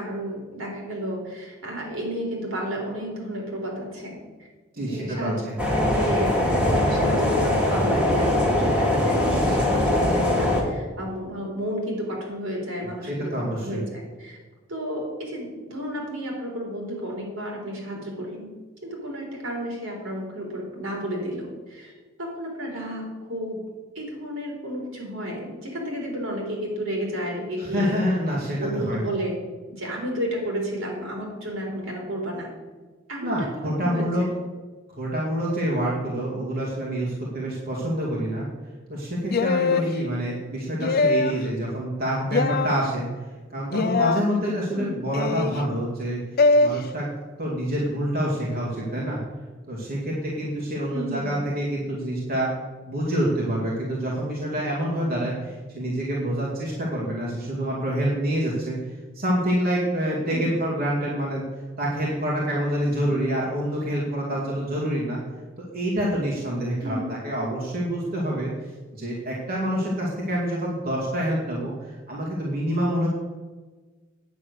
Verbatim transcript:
কারণ দেখা গেল আ এই নিয়ে কিন্তু বাংলায় অনেক ধরনের প্রবাদ আছে। জি, যে সেটা তো সারাজীবন আছে। বাংলায় আম আ মন কিন্তু কঠোর হয়ে যায়, মানুষ সেটা কিন্তু তো কঠোর হয়ে অবশ্যই। যায়। তো এই যে ধরুন আপনি আপনার কোন বন্ধুকে অনেকবার আপনি সাহায্য করলেন। কিন্তু কোন একটা কারণে সে আপনার মুখের উপর না বলে দিল। তখন আপনার রাগ, ক্ষোভ এই ধরনের কোন কিছু হয়? যেখান থেকে দেখবেন অনেকেই কিন্তু রেগে যায়, রেগে গিয়ে না সেটা তো অন্যকে হয় না। বলে যে, "আমি তো এটা করেছিলাম। আমার জন্য এখন কেন করবা না?" না এমনটা কখনো হয়েছে? খোঁটামূলক, খোঁটামূলক যে ওয়ার্ড গুলো ওগুলো আসলে আমি ইউজ করতে বেশ পছন্দ করি না। তো সেক্ষেত্রে আমি করি কি মানে বিষয়টা আসলে এড়িয়ে যাই যখন তার ব্যাপারটা আসে। কারণ তখন মাঝে মধ্যে আসলে বলাটা ভালো যে মানুষটা তো নিজের ভুলটাও শেখা উচিত, তাই না? তো সেক্ষেত্রে কিন্তু সে অন্য হুম, হুম। জায়গা থেকে কিন্তু জিনিসটা বুঝে উঠতে পারবে। কিন্তু যখন বিষয়টা এমনভাবে দাঁড়ায় সে নিজেকে বোঝার চেষ্টা করবে না। সে শুধুমাত্র হেল্প নিয়ে যাচ্ছে। something like uh hmm, taken hmm. for granted মানে তাকে হেল্প করাটা কেমন জানি জরুরি। আর অন্যকে হেল্প করা তার জন্য জরুরি না। তো এইটা তো নিঃসন্দেহে হুম, খারাপ। হুম। তাকে অবশ্যই বুঝতে হবে যে একটা মানুষের কাছ থেকে আমি যখন দশ টা হেল্প নেবো, আমাকে তো মিনিমাম হলেও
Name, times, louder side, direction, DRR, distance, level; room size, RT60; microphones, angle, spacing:
voice 1, 0.0-4.5 4.8-5.5 5.7-6.4 6.7-14.4 14.7-18.5 18.8-21.9 22.2-23.6 23.9-27.9 28.5-29.3 29.8-32.5 33.1-33.5 33.8-34.3 44.7-45.0 50.9-51.3 60.3-60.5 66.8-67.2, equal, 75° right, -1 dB, 4.0 m, -32 dB
voice 2, 4.8-5.6 13.0-13.8 27.6-29.0 33.2-34.3 35.0-38.5 38.9-43.1 43.5-46.2 46.6-47.1 47.4-49.2 49.7-52.5 52.9-61.4 61.8-65.2 65.7-68.5 69.0-73.1, equal, 50° right, -5 dB, 2.3 m, -27 dB
sound 1, 5.6-10.6, left 1 dB, 5° right, 2.4 m, -21 dB
sound 2, 39.3-39.9 40.8-41.4 42.3-42.8 43.7-44.2 45.1-45.6 46.4-46.7, left 3 dB, 50° left, 0.5 m, -21 dB
9.4 x 8.7 x 6.6 m, 1.3 s
head